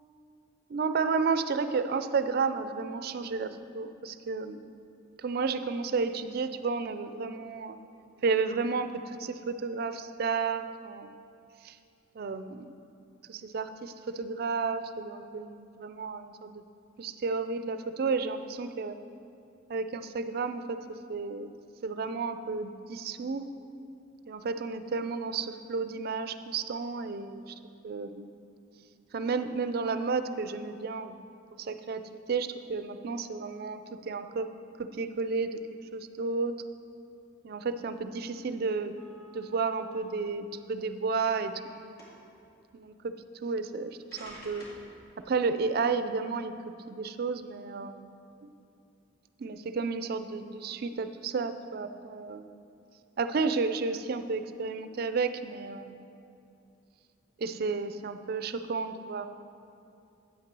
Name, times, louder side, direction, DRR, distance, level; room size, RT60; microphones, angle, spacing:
voice 1, 0.7-4.6 5.2-7.8 8.2-11.1 11.6-11.8 12.1-12.7 13.2-16.6 17.0-19.0 19.7-21.5 21.8-23.5 24.3-28.3 29.1-31.2 31.6-34.5 34.8-35.6 35.9-36.6 37.4-39.0 39.3-42.0 42.7-44.7 45.2-46.5 46.9-48.5 49.4-52.4 53.2-56.0 57.4-59.3, right 4 dB, 55° right, 11 dB, 0.4 m, -32 dB
sound 1, 38.4-38.5 39.0-39.9 40.8-41.6 42.0-42.4 43.5-43.6 44.1-44.9, right 1 dB, 55° left, 2.1 m, -49 dB
8.4 x 5.9 x 6.0 m, 2.6 s
head